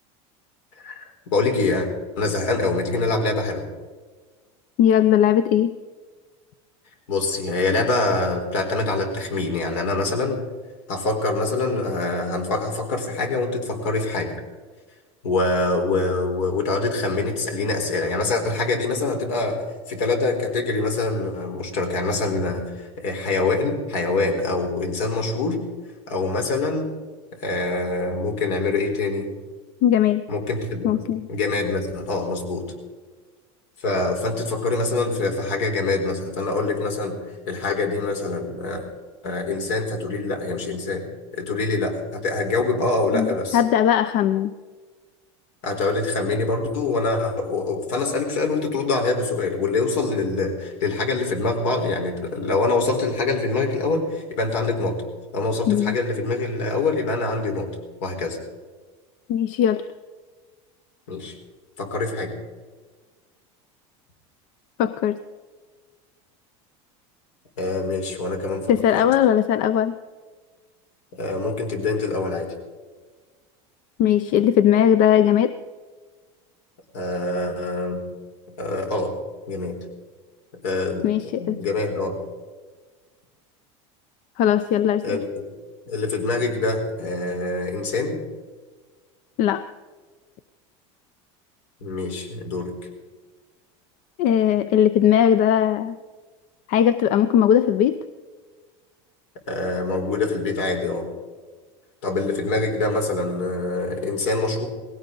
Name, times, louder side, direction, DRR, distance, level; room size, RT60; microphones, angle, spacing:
voice 1, 0.8-1.9 2.2-3.6 7.1-10.4 10.9-14.3 15.2-19.6 19.9-25.7 26.1-26.9 27.3-29.3 30.3-31.0 31.3-32.7 33.8-37.2 37.5-38.8 39.2-41.0 41.3-43.6 45.6-55.0 55.3-57.7 58.0-58.4 61.1-61.3 61.8-62.4 67.6-69.0 71.1-72.5 76.9-78.1 78.5-79.2 79.5-79.9 80.5-81.1 81.4-82.2 85.0-85.4 85.9-88.2 91.8-92.8 99.5-101.1 102.0-104.6, left 3 dB, 80° left, 3 dB, 4.3 m, -25 dB
voice 2, 4.8-5.7 29.8-30.2 30.8-31.3 43.1-44.5 55.7-56.0 59.3-59.8 64.8-65.2 68.7-69.9 74.0-75.5 81.0-81.6 84.4-85.1 89.4-89.7 94.2-96.0 96.7-98.0, left 10 dB, 60° left, 12 dB, 0.7 m, -19 dB
19.0 x 17.0 x 4.0 m, 1.4 s
supercardioid pair, 130°, 15 cm